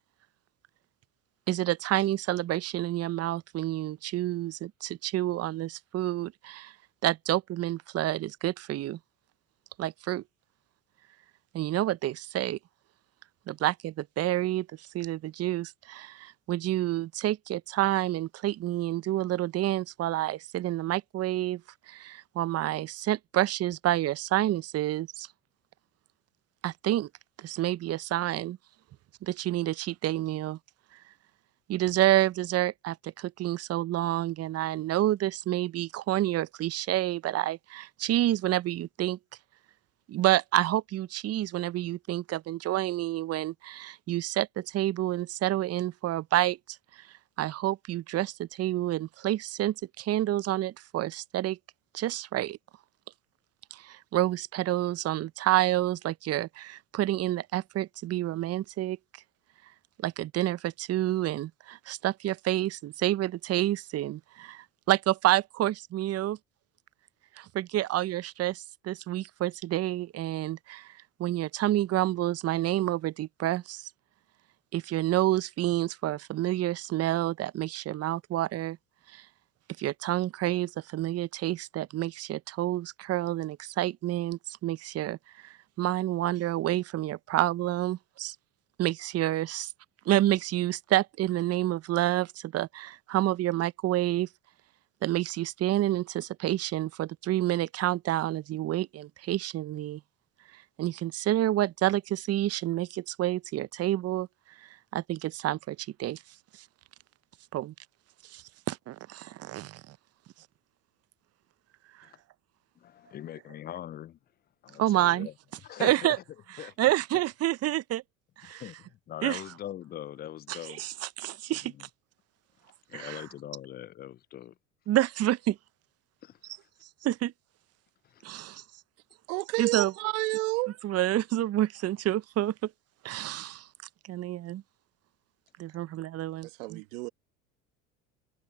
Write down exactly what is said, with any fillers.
Is it a tiny celebration in your mouth when you choose to chew on this food? That dopamine flood is good for you, like fruit. And you know what they say, the blacker the berry, the sweeter the juice. Would you take your time and plate me and do a little dance while I sit in the microwave, while my scent brushes by your sinuses? I think this may be a sign that you need a cheat day meal. You deserve dessert after cooking so long, and I know this may be corny or cliche, but I cheese whenever you think, but I hope you cheese whenever you think of enjoying me. When you set the table and settle in for a bite, I hope you dress the table and place scented candles on it for aesthetic just right. Rose petals on the tiles, like you're putting in the effort to be romantic, like a dinner for two, and stuff your face and savor the taste, and like a five-course meal. Forget all your stress this week for today, and when your tummy grumbles my name over deep breaths, if your nose fiends for a familiar smell that makes your mouth water, if your tongue craves a familiar taste that makes your toes curl in excitement, makes your mind wander away from your problems, makes your makes you step in the name of love to the hum of your microwave, that makes you stand in anticipation for the three-minute countdown as you wait impatiently, and you consider what delicacy should make its way to your table, I think it's time for a cheat day. Boom. You're making me hungry. Oh my. No, that was dope though. That was dope. I liked it all that. That was dope. That's funny. Okay, it's a, it's a, it's a more sensual kind of, yeah, different from the other ones. That's how we do it.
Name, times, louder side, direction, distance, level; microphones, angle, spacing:
voice 1, 1.5-6.7 7.0-9.0 9.8-10.2 11.5-12.6 13.5-21.6 21.9-25.3 26.6-27.1 27.4-28.6 29.2-30.6 31.7-39.2 40.1-47.1 47.4-51.6 51.9-52.6 53.7-59.0 60.0-66.4 67.4-73.9 74.7-78.8 79.1-79.3 79.8-88.4 88.8-89.7 90.1-94.3 95.0-100.0 100.5-104.3 104.6-106.2 106.5-106.6 107.5-107.7 108.2-110.0 114.8-115.3 115.8-116.2 116.6-118.0 118.4-118.6 119.2-119.4 120.5-121.9 122.9-123.2 124.9-125.6 127.0-127.3 128.2-128.6 129.6-129.9 130.8-132.7 133.0-133.7 134.1-134.6 135.6-136.8, right 14 dB, 35° right, 0.7 m, -29 dB
voice 2, 112.8-114.2 114.6-115.3 115.6-116.1 116.6-117.0 118.4-120.8 121.5-121.7 122.9-124.5 126.2-126.4 128.1-128.4, left 11 dB, 25° left, 0.3 m, -42 dB
voice 3, 129.3-130.7 136.4-137.1, right 24 dB, 70° right, 1.8 m, -30 dB
hypercardioid pair, 75°, 45 cm